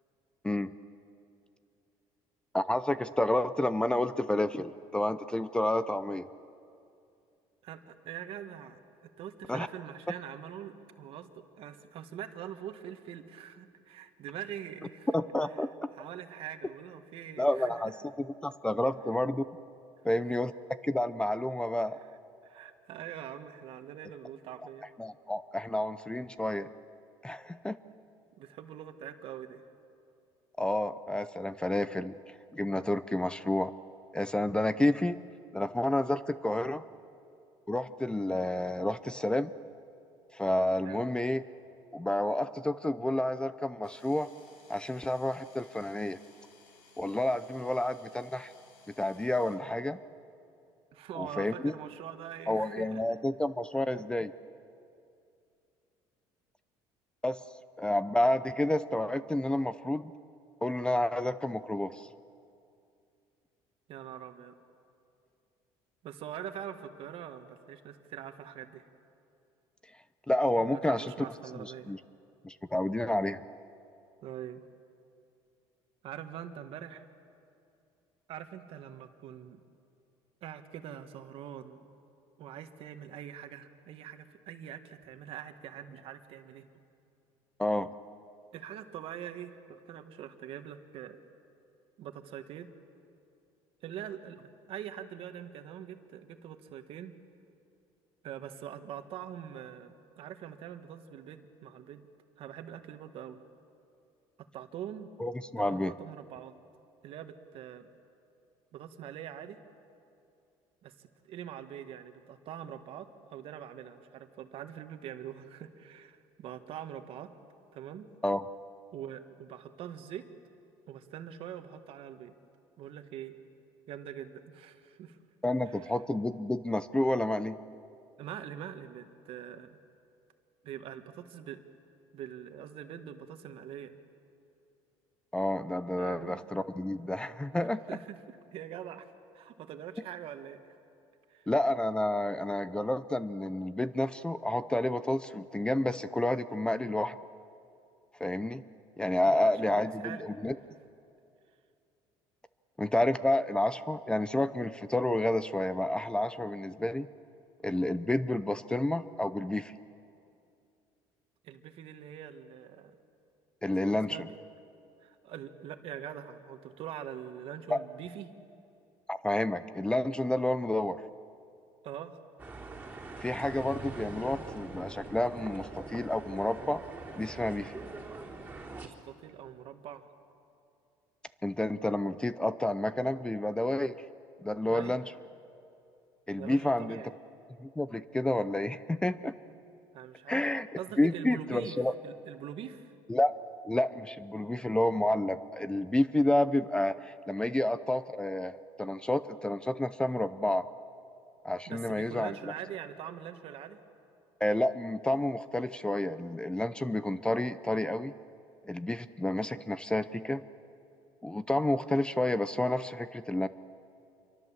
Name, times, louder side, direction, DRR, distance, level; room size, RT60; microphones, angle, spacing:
voice 1, 2.5-6.3 9.5-9.7 15.1-15.9 17.4-19.4 20.0-20.5 20.8-22.0 25.0-26.7 27.2-27.8 30.6-32.1 32.5-33.7 34.1-35.2 35.5-36.8 37.7-39.5 40.3-41.4 41.9-44.3 44.7-46.2 47.0-48.5 49.0-50.0 51.1-51.7 52.5-54.3 57.2-57.4 57.8-60.1 60.6-62.0 70.3-71.1 71.6-72.0 72.4-73.4 87.6-87.9 105.2-105.9 118.2-118.4 125.4-127.6 135.3-137.8 141.5-147.1 148.2-148.6 149.0-150.5 152.8-157.1 157.6-159.7 163.6-164.3 167.7-167.8 169.1-171.0 173.2-176.8 177.2-177.7 181.4-184.0 184.4-185.0 186.3-187.0 187.6-189.3 190.3-190.7 191.0-191.9 193.1-193.3 193.6-200.7 201.4-202.3 204.4-208.1 208.6-210.4 211.2-213.5, left 1 dB, 10° left, 13 dB, 0.6 m, -30 dB
voice 2, 7.6-8.8 9.2-15.1 15.5-15.7 15.9-17.7 22.4-24.9 28.4-29.6 40.8-41.1 50.9-53.2 63.9-64.5 66.0-68.8 70.6-71.9 74.2-74.6 76.0-77.1 78.3-79.6 80.4-81.9 82.4-86.7 88.5-91.2 92.0-92.7 93.8-97.1 98.2-102.1 102.4-103.4 104.5-105.1 105.6-106.5 107.0-107.9 108.7-109.6 110.8-117.3 117.7-118.1 118.9-120.3 120.9-122.3 122.8-123.4 123.9-125.2 125.7-126.0 128.2-129.8 130.6-131.6 132.1-133.9 136.0-136.4 137.9-140.7 141.3-141.5 149.3-150.2 161.4-162.9 164.1-164.3 165.0-168.3 171.8-172.2 178.8-180.1 184.7-185.0 186.4-187.1 189.9-190.4 190.7-191.8 192.0-192.9 201.7-203.8, right 10 dB, 60° right, 7 dB, 1.7 m, -43 dB
sound 1, 43.8-49.5, left 4 dB, 85° left, 5.1 m, -60 dB
sound 2, 172.4-178.9, right 3 dB, 15° right, 3.5 m, -43 dB
27.0 x 24.0 x 7.4 m, 2.5 s
cardioid pair, 110°, 10 cm